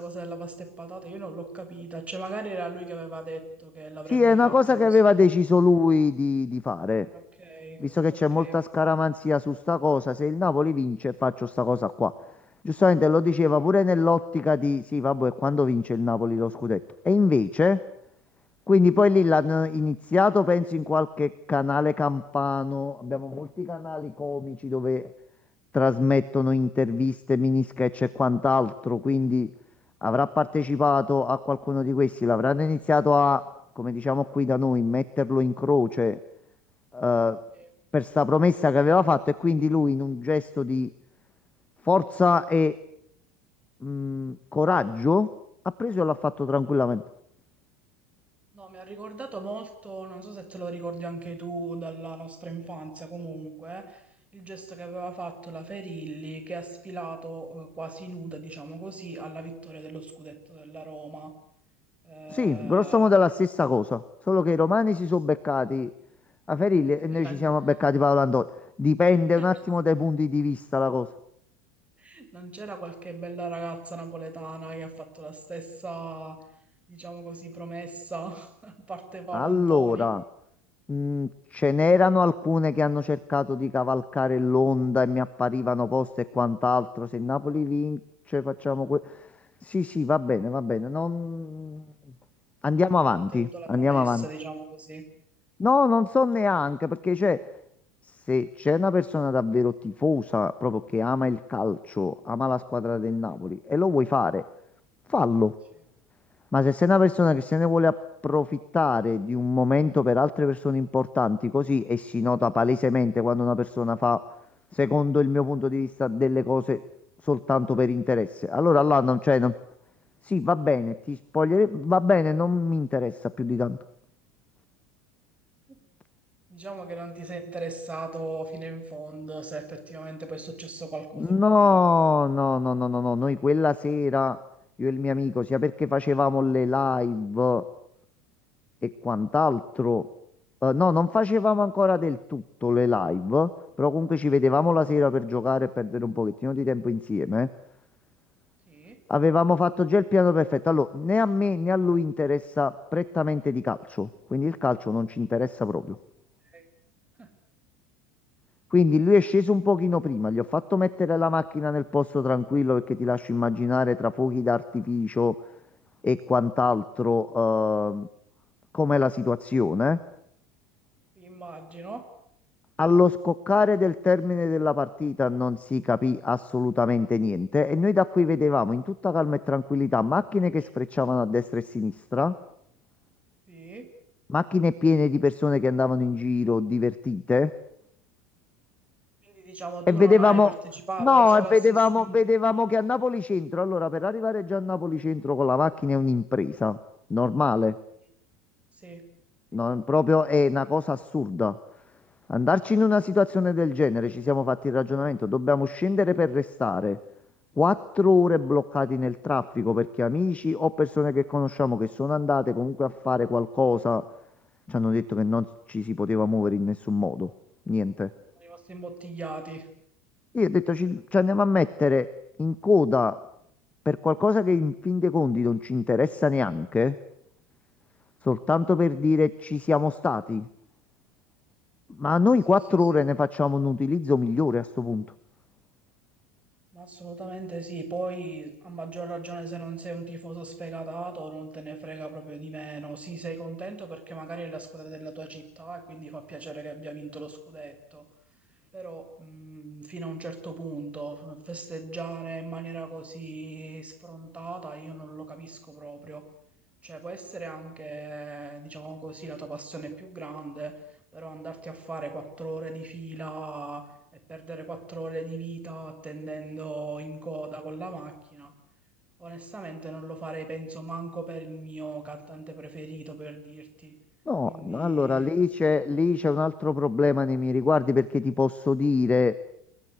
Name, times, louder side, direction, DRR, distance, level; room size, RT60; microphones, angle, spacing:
voice 1, 0.0-5.3 7.1-7.8 8.1-8.6 30.6-30.7 37.5-37.7 48.5-54.0 54.3-61.3 62.0-63.1 67.0-67.5 69.4-69.5 72.0-76.4 76.9-80.1 93.1-95.1 125.7-125.8 126.5-131.8 148.7-149.0 156.5-156.6 157.2-157.3 171.2-172.1 183.5-183.9 189.2-192.2 198.7-199.0 218.4-219.7 228.6-228.7 232.5-233.0 236.7-248.1 248.7-256.2 256.8-260.8 261.1-263.9 264.3-268.5 269.2-274.0 274.4-275.3, right 3 dB, 15° right, 8 dB, 7.3 m, -38 dB
voice 2, 4.1-7.1 7.8-12.1 12.6-17.8 18.7-25.1 25.7-29.5 30.0-33.4 33.8-36.2 36.9-37.4 37.9-40.9 41.8-42.8 43.8-45.3 45.8-47.0 62.3-65.9 66.5-68.5 68.8-71.1 79.3-80.2 80.9-88.0 88.3-89.2 89.6-91.8 92.6-94.3 95.6-97.4 98.3-104.4 105.1-105.5 106.5-108.0 108.2-114.2 114.7-116.8 117.2-119.5 120.2-123.8 131.2-134.4 134.8-137.6 138.8-140.1 140.6-143.5 143.8-147.5 149.1-156.0 158.7-165.4 166.0-168.1 168.7-170.0 172.8-182.3 184.3-187.5 189.9-190.5 191.0-196.8 197.1-197.8 199.5-201.6 202.3-207.0 207.6-214.0 214.7-217.3 217.7-218.1 220.3-222.1 222.4-223.2 223.8-227.0 228.2-230.5 232.0-235.1 274.3-279.3, left 4 dB, 15° left, 16 dB, 1.2 m, -23 dB
29.5 x 21.5 x 8.1 m, 0.72 s
hypercardioid pair, 85°, 8 cm